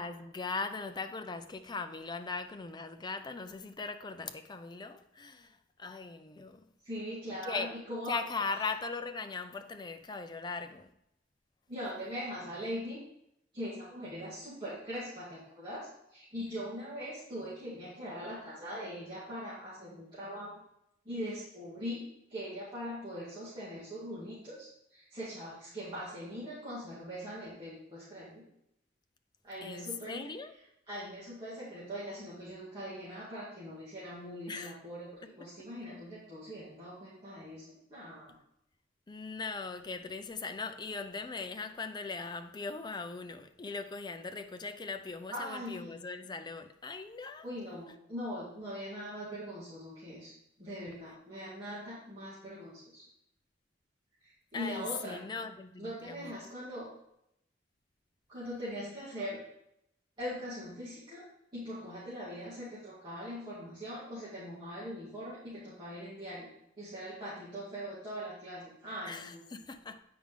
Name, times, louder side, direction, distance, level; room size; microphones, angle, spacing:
voice 1, 0.0-6.7 7.4-7.7 8.1-10.9 29.6-30.5 34.5-34.8 39.1-47.5 47.9-48.0 54.5-56.4 69.1-70.0, left 4 dB, 25° left, 0.5 m, -39 dB
voice 2, 6.8-8.1 11.7-13.0 13.5-20.6 21.0-22.0 22.3-28.4 29.4-30.2 30.9-37.6 37.9-38.3 45.3-46.0 47.4-50.3 50.6-53.0 54.2-55.2 55.8-56.9 58.3-59.4 60.2-61.3 61.5-66.5 66.8-69.4, equal, 25° right, 2.3 m, -41 dB
8.7 x 4.9 x 3.7 m
head